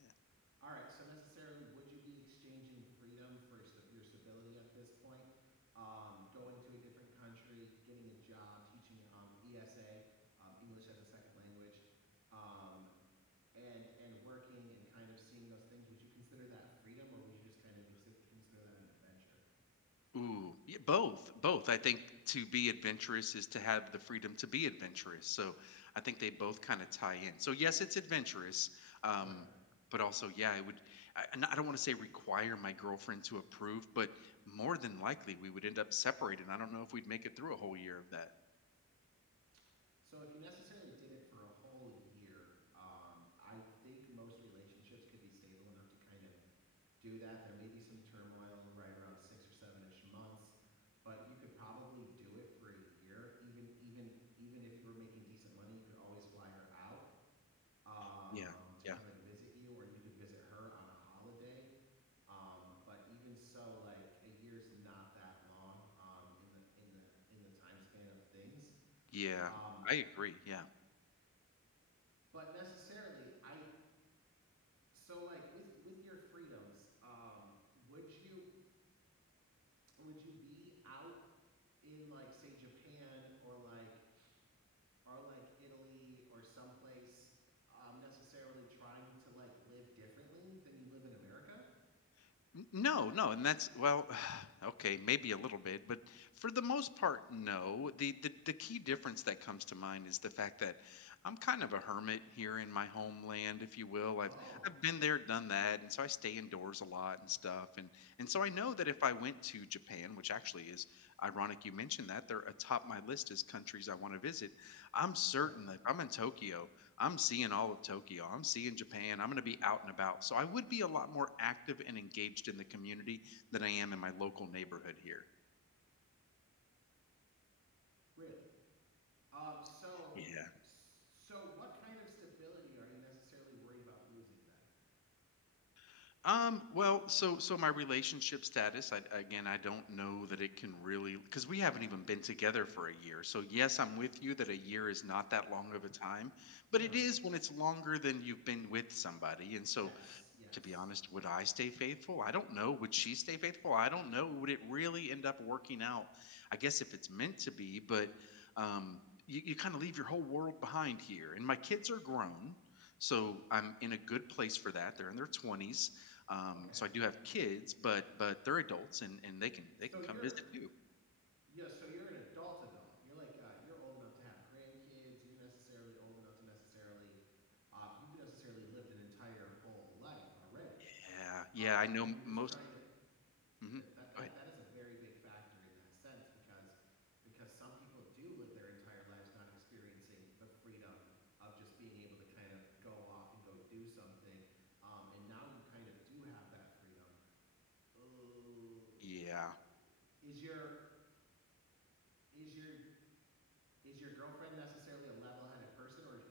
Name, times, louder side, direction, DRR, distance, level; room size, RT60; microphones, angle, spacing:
voice 1, 0.3-10.0 10.4-11.8 12.3-12.9 13.5-19.4 29.2-29.4 40.0-46.3 46.7-57.1 57.8-61.7 62.3-68.7 69.4-69.9 72.3-73.7 74.9-78.5 80.0-81.2 81.8-84.4 85.0-87.3 87.7-91.6 104.2-104.7 115.4-115.6 128.2-128.4 129.3-130.1 130.6-134.7 145.6-145.8 146.2-146.4 146.7-147.0 149.7-150.8 166.5-166.9 169.9-170.3 171.5-180.8 181.6-183.0 183.7-186.7 187.2-191.0 191.4-197.3 197.9-199.8 200.2-200.7 202.3-202.8 203.8-206.2, right 1 dB, 75° right, -2 dB, 3.0 m, -57 dB
voice 2, 20.1-22.0 22.3-29.4 29.9-38.3 58.3-58.5 58.8-59.0 69.1-69.5 69.8-70.7 92.5-104.3 104.6-125.2 130.2-130.5 135.8-149.9 150.5-159.0 159.3-169.9 170.2-170.7 181.1-182.5 183.6-183.8 184.2-184.3 199.0-199.6, left 7 dB, 80° left, 16 dB, 0.6 m, -39 dB
20.5 x 15.0 x 4.7 m, 1.2 s
head